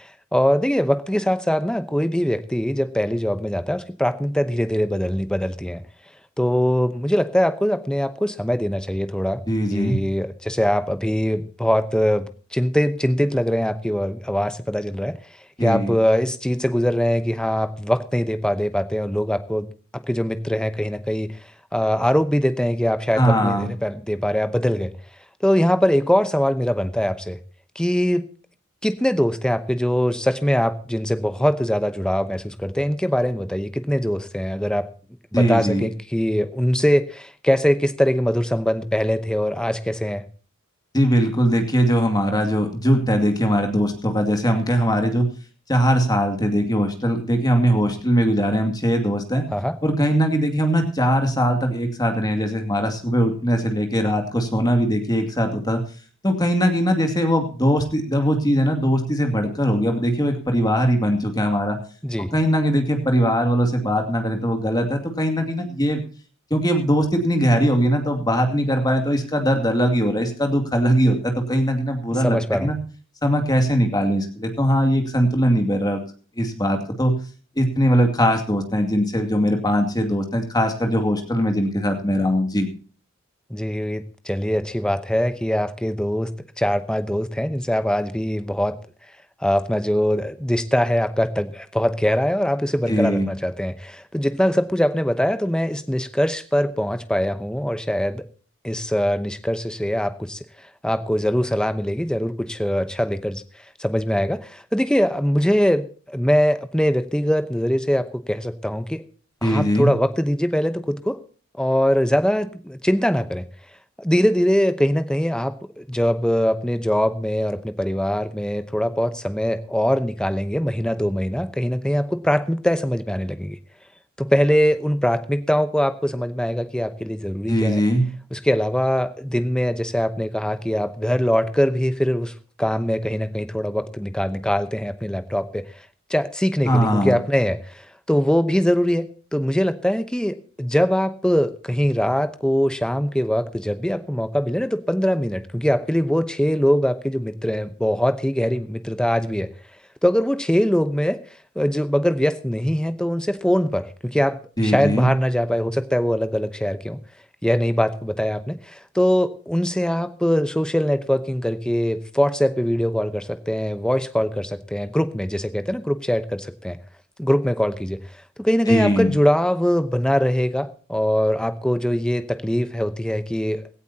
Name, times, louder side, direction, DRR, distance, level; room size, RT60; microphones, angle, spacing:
voice 1, 0.0-5.8 6.4-9.4 9.7-12.3 12.5-15.2 15.6-19.7 19.9-21.4 21.7-24.9 25.4-27.4 27.7-28.3 28.8-34.9 35.3-40.2 49.5-49.8 62.0-62.3 72.2-72.7 83.5-88.8 89.4-98.2 98.6-100.4 100.8-103.4 103.8-109.0 109.4-111.2 111.6-113.4 114.0-123.6 124.2-127.8 128.3-132.3 132.6-135.6 136.1-149.5 150.0-151.2 151.6-157.0 157.4-166.8 167.2-168.0 168.4-173.8, equal, 5° left, 10 dB, 0.8 m, -22 dB
voice 2, 9.5-10.0 15.6-15.9 23.1-23.7 35.3-35.8 40.9-45.3 45.7-49.4 49.8-55.8 56.2-61.8 62.2-66.0 66.5-72.8 73.2-76.0 76.4-77.1 77.6-82.7 92.9-93.3 109.4-109.9 127.5-128.1 136.7-137.2 154.6-155.1 168.7-169.1, equal, 20° left, 5 dB, 2.4 m, -20 dB
17.0 x 15.5 x 2.8 m, 0.40 s
head